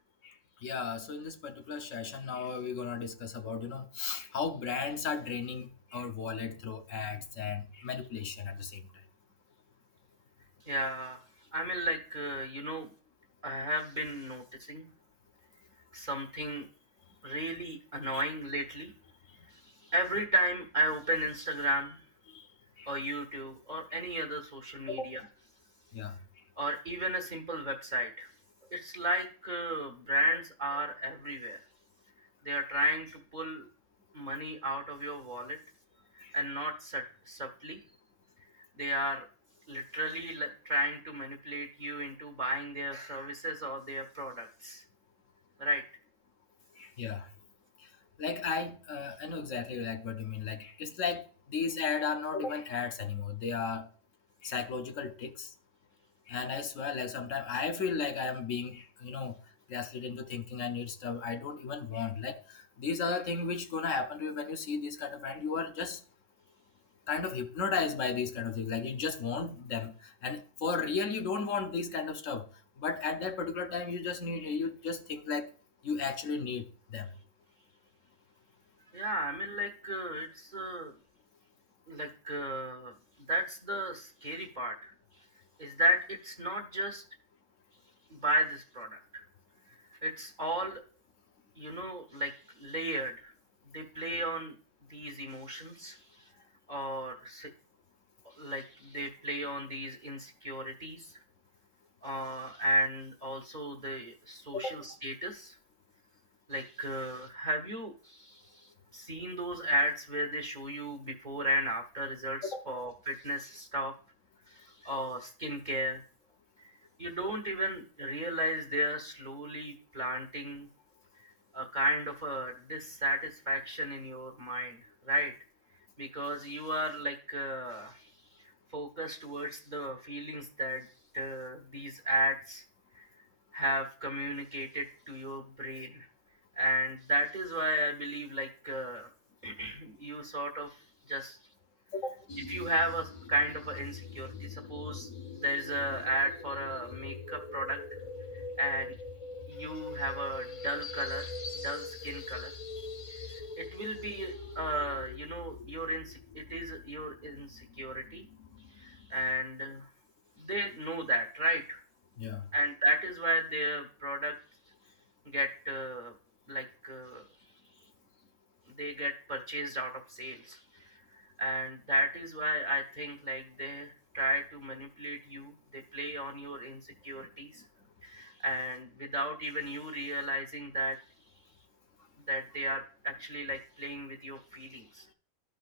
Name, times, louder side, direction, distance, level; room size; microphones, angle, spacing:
voice 1, 0.6-8.8 18.1-18.2 22.3-22.4 22.8-22.9 23.9-24.0 24.9-25.1 25.9-26.2 46.8-47.3 48.2-53.9 54.4-55.5 56.3-59.3 59.7-62.4 62.8-66.0 67.1-69.9 70.2-72.5 72.8-75.5 75.8-77.1 104.5-104.8 112.4-112.6 141.9-142.2 162.2-162.5 184.7-184.8, left 5 dB, 80° left, 1.3 m, -35 dB
voice 2, 10.6-11.2 11.5-12.9 13.4-14.8 15.9-16.7 17.2-18.9 19.5-22.0 22.9-25.3 26.6-28.3 28.7-31.6 32.4-33.7 34.1-35.6 36.1-37.8 38.7-39.3 39.7-44.8 45.6-45.8 78.9-80.9 81.9-82.9 83.3-84.9 85.6-87.0 88.1-89.2 89.7-90.8 91.6-93.3 93.7-94.5 94.9-96.3 96.7-97.5 98.2-101.2 102.0-105.5 106.5-113.9 114.5-116.0 116.6-120.7 121.2-125.3 126.0-128.1 128.7-130.9 131.1-132.6 132.9-133.1 133.5-136.1 136.6-139.1 139.4-141.4 142.5-147.8 148.3-148.9 149.5-152.5 153.1-153.2 153.6-158.2 158.7-159.9 160.4-161.8 162.5-164.3 165.2-166.1 166.5-167.2 168.7-177.6 178.0-181.0 182.3-185.1, equal, 40° right, 1.3 m, -34 dB
sound 1, 142.3-159.4, left 4 dB, 50° left, 0.4 m, -43 dB
13.5 x 5.2 x 2.5 m
omnidirectional pair, 1.3 m